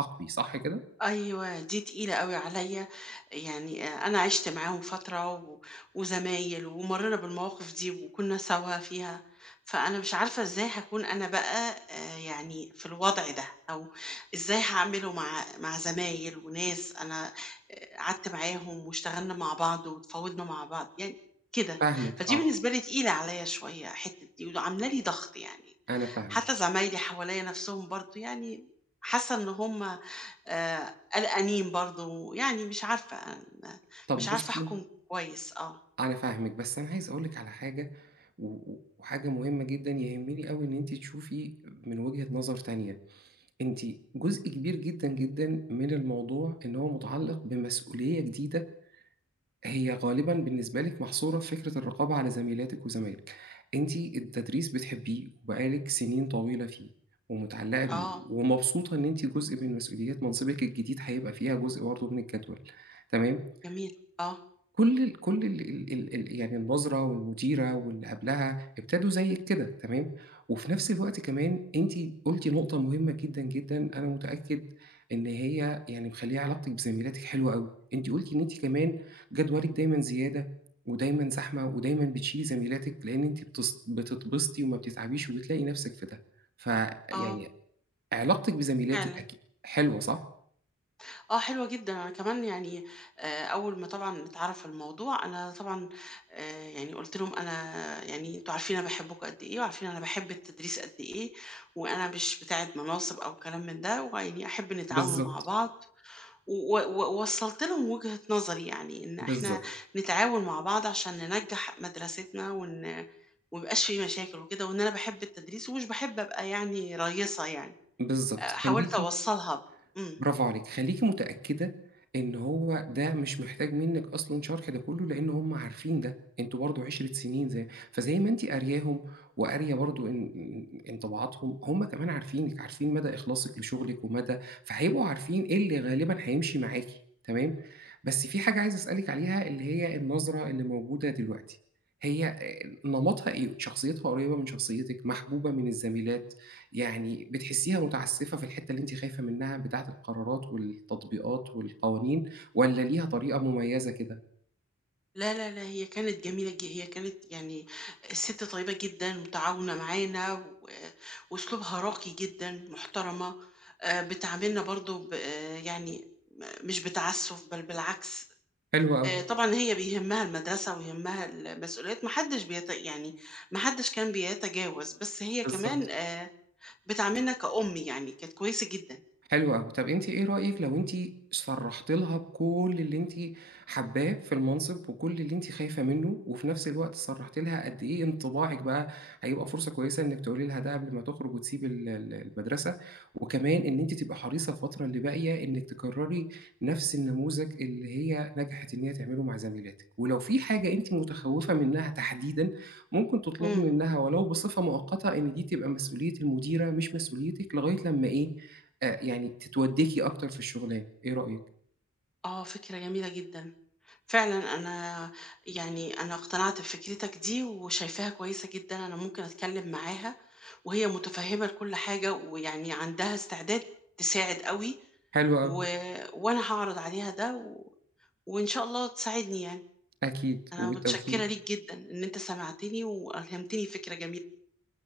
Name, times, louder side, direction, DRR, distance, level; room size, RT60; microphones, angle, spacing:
voice 1, 0.0-0.8 21.8-22.4 25.9-26.4 34.1-34.7 36.0-38.0 38.4-43.0 43.6-48.7 49.6-56.9 57.3-63.4 64.8-80.5 80.9-86.2 86.6-87.5 88.1-89.1 89.6-90.3 104.9-105.3 109.2-109.6 118.0-119.1 120.2-121.7 122.1-137.0 137.2-141.4 142.0-154.2 168.7-169.1 175.4-175.7 179.3-199.7 200.0-211.4 225.1-225.6 230.0-231.2, right 2 dB, 45° right, 9 dB, 2.1 m, -31 dB
voice 2, 1.0-21.1 21.5-24.1 24.4-28.7 29.0-34.8 35.1-35.8 57.9-58.2 63.6-63.9 64.2-64.4 87.1-87.4 88.9-89.2 91.0-105.7 106.0-113.0 113.5-117.7 118.4-119.6 119.9-120.2 155.1-166.0 166.3-168.2 169.0-176.3 176.6-178.8 203.4-203.7 212.2-213.5 214.1-223.6 224.0-224.7 225.4-227.6 228.3-229.6 230.5-234.2, left 1 dB, 5° left, 5 dB, 2.6 m, -33 dB
29.0 x 18.5 x 7.6 m, 0.63 s
head